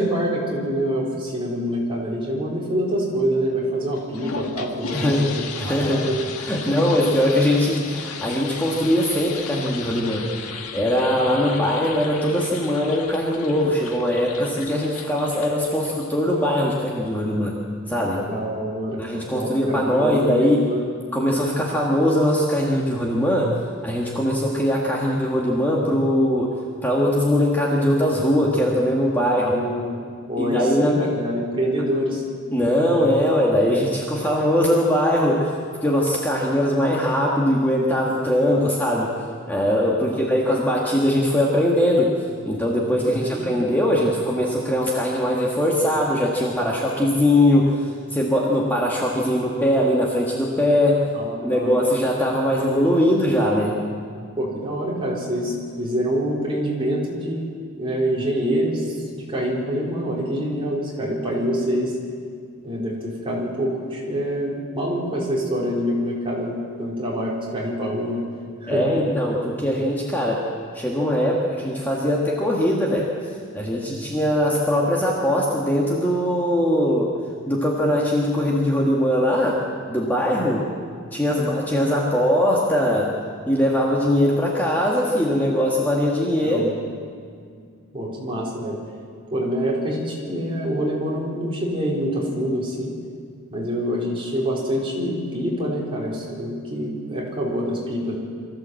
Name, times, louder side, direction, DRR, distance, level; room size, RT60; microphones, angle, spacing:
voice 1, 0.0-5.2 5.7-6.3 6.5-6.8 18.3-19.0 19.3-20.8 29.3-30.0 30.3-32.2 40.0-40.2 42.9-43.6 51.1-51.7 54.4-57.5 57.8-62.0 62.6-68.2 68.6-69.0 86.4-86.9 87.9-88.8 89.3-92.9 93.5-98.2, equal, 25° right, -5 dB, 4.3 m, -26 dB
sound 1, 3.9-16.4, left 5 dB, 80° left, 1.5 m, -36 dB
voice 2, 4.9-6.1 6.4-10.3 10.7-17.5 17.9-18.2 19.0-20.7 21.1-26.5 26.8-29.5 30.4-31.1 32.5-35.5 35.8-39.1 39.5-42.2 42.4-51.1 51.4-53.8 68.7-77.1 77.5-80.7 81.1-83.1 83.5-86.6, left 1 dB, 10° left, -4 dB, 1.8 m, -21 dB
24.0 x 14.5 x 7.8 m, 2.2 s
head